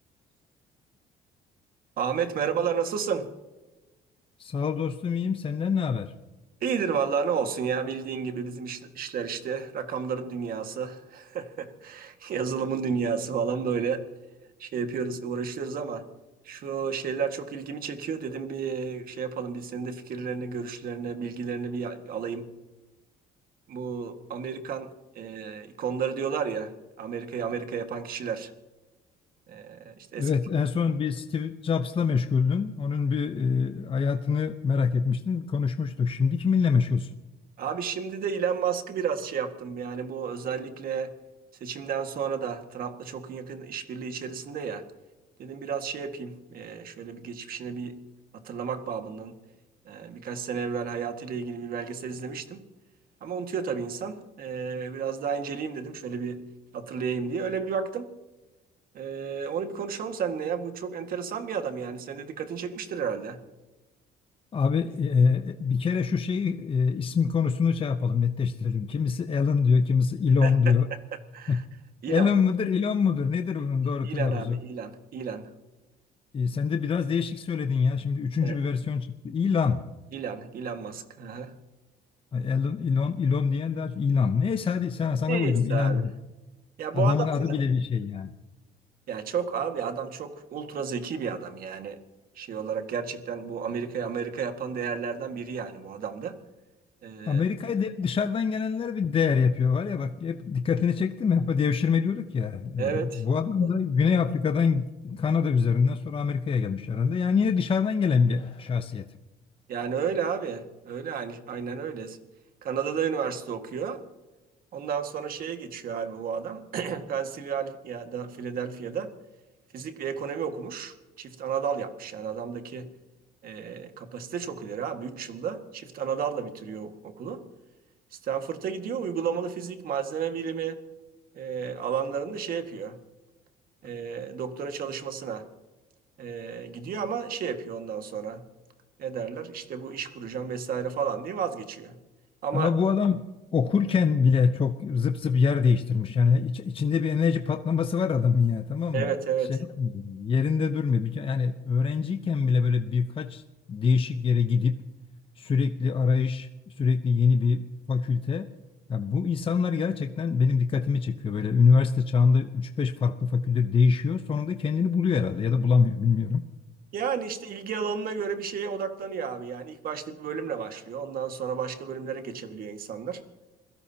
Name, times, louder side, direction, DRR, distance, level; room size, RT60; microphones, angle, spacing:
voice 1, 2.0-3.3 6.6-14.1 14.6-16.0 16.4-22.5 23.7-24.9 25.2-28.5 29.5-30.3 37.6-41.1 41.6-44.8 45.4-48.0 48.3-49.4 49.9-52.6 53.2-56.4 56.7-58.1 58.9-63.4 70.4-70.6 71.1-71.6 72.0-72.3 74.0-75.5 78.4-78.6 80.1-81.5 85.3-86.1 86.8-87.6 89.1-92.0 92.4-96.3 97.0-97.4 102.8-103.2 103.6-103.7 109.7-112.2 112.6-114.0 114.7-119.1 119.7-122.9 123.4-127.4 128.2-130.8 131.3-133.0 133.8-135.5 136.2-138.4 139.0-142.0 142.4-142.7 148.9-149.6 166.9-173.2, right 6 dB, 60° right, 7 dB, 1.9 m, -32 dB
voice 2, 4.4-6.1 30.2-37.1 64.5-70.9 71.5-71.6 72.1-74.6 76.3-79.8 82.3-86.1 86.9-88.3 97.3-109.0 142.5-143.2 143.5-149.1 149.5-153.4 153.7-154.7 155.4-156.5 156.8-158.5 158.9-166.4, left 5 dB, 30° left, 8 dB, 0.8 m, -25 dB
27.0 x 17.0 x 2.9 m, 1.1 s
cardioid pair, 110°, 17 cm